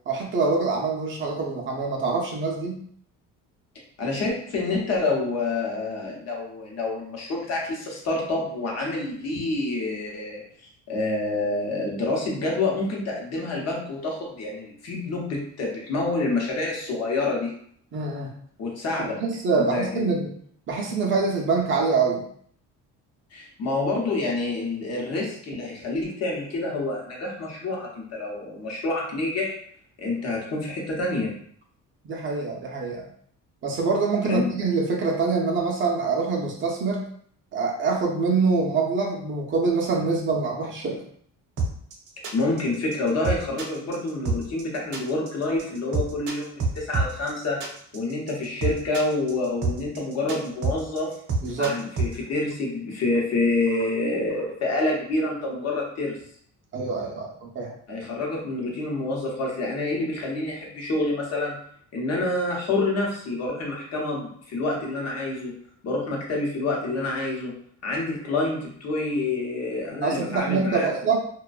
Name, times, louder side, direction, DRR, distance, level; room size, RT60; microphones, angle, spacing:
voice 1, 0.1-2.8 17.9-18.3 19.0-20.3 20.7-22.2 32.0-33.1 33.6-37.0 37.5-41.0 51.4-51.8 56.7-57.7 70.0-71.2, right 4 dB, 40° right, -1 dB, 0.5 m, -25 dB
voice 2, 4.0-10.4 10.9-17.5 18.6-19.2 19.6-20.1 23.3-29.5 30.0-31.3 34.2-34.4 42.3-47.6 47.9-51.1 51.6-56.2 57.9-61.6 61.9-65.5 65.8-67.5 67.8-70.9, left 2 dB, 50° left, -2 dB, 0.8 m, -27 dB
sound 1, 41.6-52.1, right 3 dB, 70° right, 0.7 m, -27 dB
2.4 x 2.2 x 2.3 m, 0.62 s
cardioid pair, 125°, 33 cm